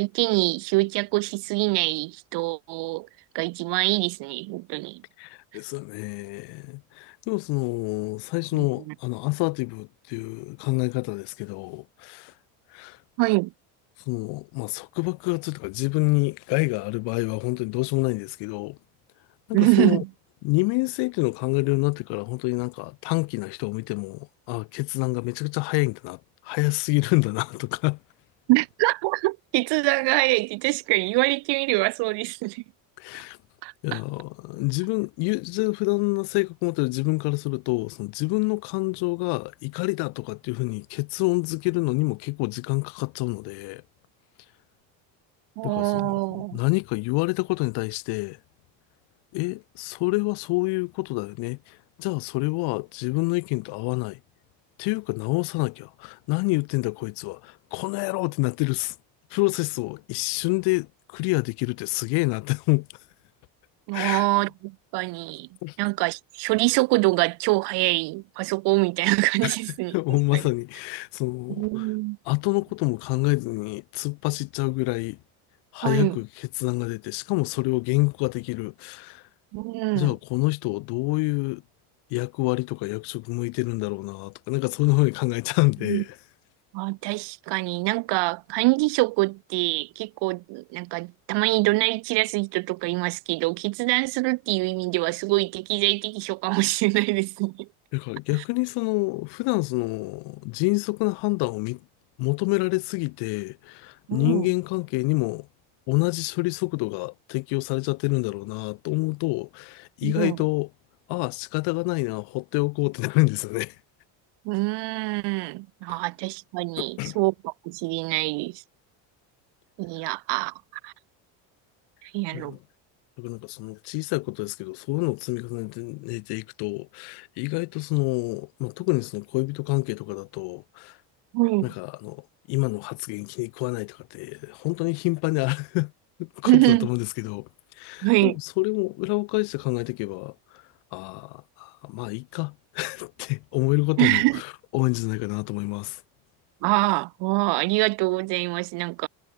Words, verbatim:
相手に執着しすぎない人が一番いいですね、本当に。ですよね。でもその、最初の、あの、アサーティブっていう考え方ですけど、はい。その、まあ、束縛がつるとか自分に害がある場合は本当にどうしようもないんですけど、なんかその、二面性っていうのを考えるようになってから、本当になんか短気な人を見ても、あ、決断がめちゃくちゃ早いんだな、早すぎるんだな、とか、決断が早いって確かに言われてみればそうですね。いや、自分、優柔不断な性格を持ってる自分からすると、その自分の感情が怒りだとかっていうふうに結論付けるのにも結構時間かかっちゃうので、あだからその、あ。何か言われたことに対して、え、それはそういうことだよね。じゃあそれは自分の意見と合わない。っていうか直さなきゃ。何言ってんだこいつは。この野郎ってなってるすプロセスを一瞬でクリアできるってすげえなって思う。ああ、確かに。なんか、処理速度が超速いパソコンみたいな感じですね。もうまさに、そうの、ん。後のことも考えずに突っ走っちゃうぐらい早くはい。決断が出て、しかもそれを言語化できる。うん。じゃあこの人をどういう役割とか役職向いてるんだろうなとか、なんかそんな風に考えちゃうんで、あ、確かになんか管理職って結構なんかたまに怒鳴り散らす人とかいますけど、決断するっていう意味ではすごい適材適所かもしれないですね。だから逆にその、普段その、迅速な判断をみ求められすぎて、うん。人間関係にも同じ処理速度が適用されちゃってるんだろうなと思うと、意うん。外と、ああ、仕方がないな、放っておこうってなるんですよね。うーん。ああ、確かにそうかもしれないです。いや、あ、なんやろ。僕なんかその小さいことですけど、そういうのを積み重ねていくと、意外とその、まあ、特にその恋人関係とかだと、うん。なんかあの、今の発言気に食わないとかって、本当に頻繁にあることだと思うんですけど、でもはい。それも裏を返して考えていけば、ああ、まあいいかって思えることも多いんじゃないかなと思います。ああ、わあ、ありがとうございます。なんか、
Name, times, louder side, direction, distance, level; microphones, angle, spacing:
voice 1, 0.0-3.1 3.4-5.0 8.5-8.9 13.2-13.5 19.5-20.1 28.5-32.6 33.6-34.0 45.6-46.6 63.9-65.5 65.8-70.4 71.5-72.2 75.8-76.2 79.5-80.1 85.8-86.0 86.7-97.7 104.1-104.5 110.0-110.4 114.5-118.6 119.8-120.5 120.8-120.9 122.0-122.6 131.3-131.7 136.4-136.9 138.0-138.3 144.0-144.4 146.6-149.1, right 24 dB, 65° right, 1.8 m, -24 dB
voice 2, 5.2-12.3 12.7-13.0 14.1-18.8 19.5-20.0 20.4-28.0 33.0-33.4 33.8-43.8 45.6-48.4 49.3-54.2 54.8-58.9 59.3-62.9 63.9-64.3 65.6-65.8 69.4-69.6 69.9-71.9 72.3-75.2 75.7-79.2 79.9-81.6 82.1-86.1 97.9-101.8 102.2-105.5 105.9-110.7 111.1-113.7 115.9-116.0 117.0-117.2 122.3-122.6 123.2-131.0 131.6-135.9 136.2-137.5 137.8-140.6 140.9-144.5 144.7-146.0, left 26 dB, 65° left, 0.9 m, -27 dB
cardioid pair, 145°, 43 cm